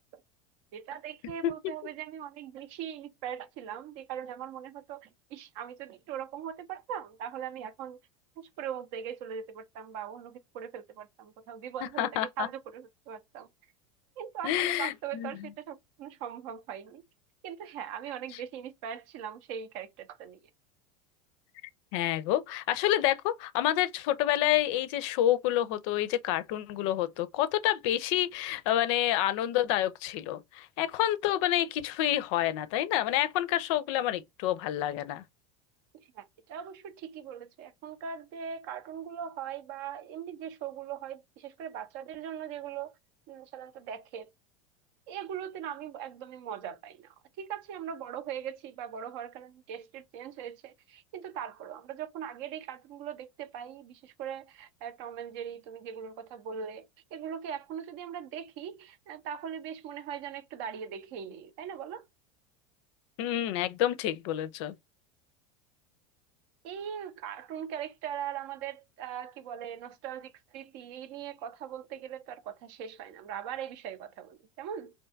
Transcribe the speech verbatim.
এটা দেখে বলতে হবে যে আমি অনেক বেশি ইন্সপায়ার্ড ছিলাম। যে কারণে আমার মনে হতো, ইস! আমি যদি একটু ওরকম হতে পারতাম, তাহলে আমি এখন হুট করে অমুক জায়গায় চলে যেতে পারতাম বা অন্য কিছু করে ফেলতে পারতাম। কোথাও বিপদ হলে তাকে সাহায্য করে ফেলতে পারতাম। কিন্তু আসলে বাস্তবে তো আর সেটা সবসময় সম্ভব হয়নি। কিন্তু হ্যাঁ, আমি অনেক বেশি ইন্সপায়ার্ড ছিলাম সেই ক্যারেক্টারটা নিয়ে। হ্যাঁ গো, আসলে দেখো, আমাদের ছোটবেলায় এই যে শো গুলো হতো, এই যে কার্টুন গুলো হতো, কতটা বেশি আহ, মানে আনন্দদায়ক ছিল। এখন তো মানে কিছুই হয় না, তাই না? মানে এখনকার শো গুলো আমার একটুও ভাল লাগে না। হ্যাঁ, এটা অবশ্য ঠিকই বলেছো। এখনকার যে কার্টুন গুলো হয় বা এমনি যে শো গুলো হয়, বিশেষ করে বাচ্চাদের জন্য যেগুলো উম, সাধারণত দেখে, এগুলোতে না আমি একদমই মজা পাই না। ঠিক আছে, আমরা বড় হয়ে গেছি বা বড় হওয়ার কারণে টেস্টের চেঞ্জ হয়েছে, কিন্তু তারপরেও আমরা যখন আগের এই কার্টুন গুলো দেখতে পাই, বিশেষ করে আহ, টম এন্ড জেরি তুমি যেগুলোর কথা বললে, এগুলোকে এখনো যদি আমরা দেখি, আহ, তাহলে বেশ মনে হয় যেন একটু দাঁড়িয়ে দেখেই নেই, তাই না বলো? হুম, একদম ঠিক বলেছো। এই কার্টুন ক্যারেক্টার আর আমাদের আহ, কি বলে নস্টালজিক স্মৃতি, এই নিয়ে কথা বলতে গেলে তো আর কথা শেষ হয় না। আমরা আবার এই বিষয়ে কথা বলি, কেমন?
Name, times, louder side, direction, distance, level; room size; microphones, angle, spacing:
voice 1, 0.7-8.0 8.4-12.1 12.4-13.5 14.2-17.0 17.4-20.4 36.2-42.9 43.3-44.3 45.1-62.1 66.6-74.9, right 8 dB, 60° right, 0.5 m, -40 dB
voice 2, 12.0-12.5 14.4-15.5 21.9-35.2 63.2-64.8, left 13 dB, 60° left, 0.4 m, -28 dB
2.6 x 2.3 x 2.5 m
hypercardioid pair, 95°, 18 cm